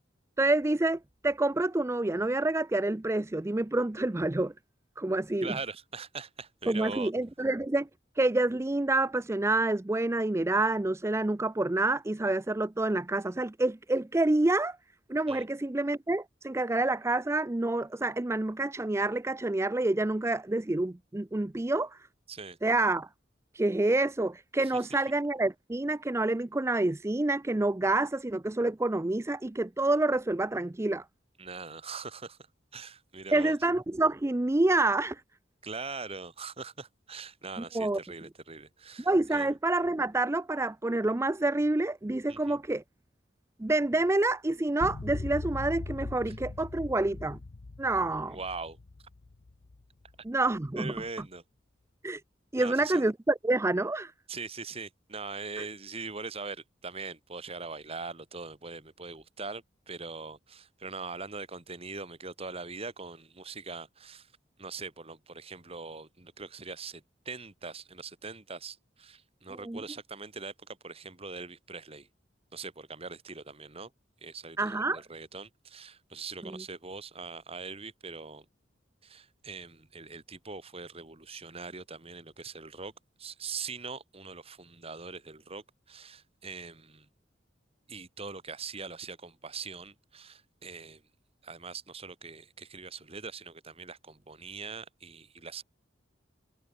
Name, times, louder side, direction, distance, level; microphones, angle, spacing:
voice 1, 0.4-4.5 5.0-5.5 6.7-7.9 8.2-14.8 15.1-22.0 22.6-23.1 23.5-31.0 33.3-35.2 37.7-38.0 39.0-42.8 43.6-47.4 47.8-48.4 50.2-50.9 52.0-52.2 52.5-54.1 55.6-55.7 69.6-69.8 74.6-75.0 76.4-76.6, right 2 dB, 15° right, 0.5 m, -28 dB
voice 2, 5.4-7.1 15.3-15.5 22.3-22.6 31.4-32.4 32.7-33.5 35.6-39.6 42.3-42.6 46.3-46.4 48.3-48.8 50.8-51.4 52.6-53.1 54.3-64.3 64.6-72.1 72.5-73.9 74.2-78.4 79.0-82.9 83.2-87.1 87.9-91.0 91.4-95.6, right 4 dB, 35° right, 2.7 m, -42 dB
sound 1, 44.8-50.2, left 3 dB, 75° left, 0.8 m, -40 dB
head